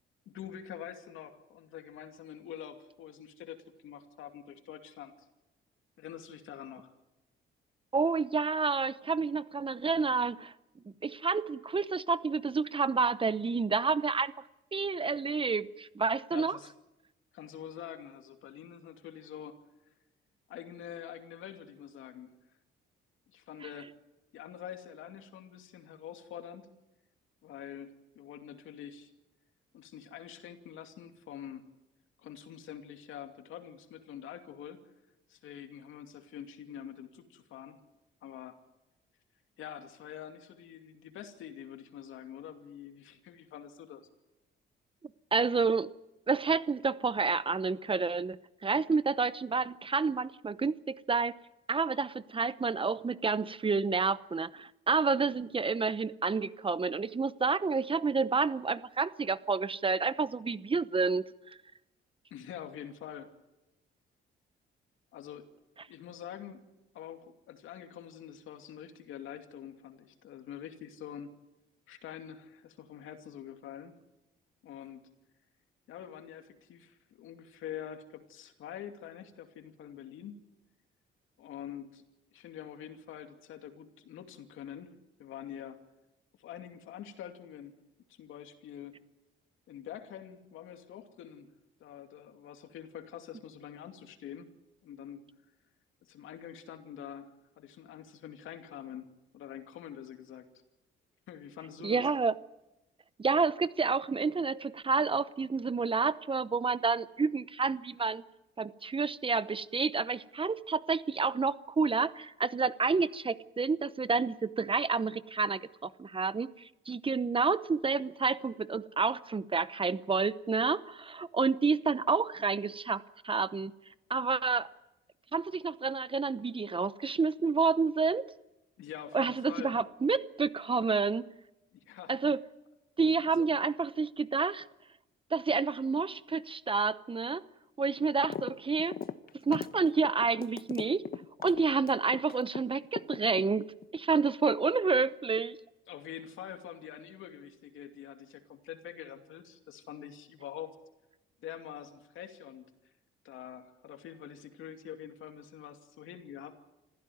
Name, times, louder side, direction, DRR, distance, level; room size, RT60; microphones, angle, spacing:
voice 1, 0.3-3.6 3.8-5.1 6.0-6.9 16.3-16.7 17.3-19.6 20.5-22.4 23.3-23.9 24.3-26.7 27.4-29.1 29.7-31.6 32.2-34.9 35.3-37.8 38.2-38.6 39.6-44.1 62.3-63.3 65.1-65.5 65.9-66.6 66.9-71.3 71.9-74.0 74.6-75.0 75.9-80.4 81.4-82.0 82.3-85.8 86.4-87.7 88.1-88.9 89.7-91.5 91.8-94.5 94.8-95.2 96.0-99.1 99.3-100.5 101.3-102.1 128.8-129.8 131.7-132.1 133.4-133.5 145.9-150.8 151.4-152.7 153.2-156.6, left 9 dB, 85° left, 6 dB, 2.6 m, -46 dB
voice 2, 7.9-10.5 11.0-14.3 14.7-16.6 45.3-45.9 46.3-48.4 48.6-51.3 51.7-61.2 101.8-102.3 103.2-108.2 108.6-123.7 124.1-124.7 125.3-128.2 129.1-131.3 132.1-132.4 133.0-134.7 135.3-137.4 137.8-139.0 139.5-141.0 141.4-145.6, right 4 dB, 25° right, 16 dB, 0.8 m, -29 dB
sound 1, 138.2-138.5 138.8-142.6 143.0-143.8, left 8 dB, 50° left, 1.1 m, -38 dB
26.0 x 15.5 x 9.4 m, 0.98 s
cardioid pair, 90°, 20 cm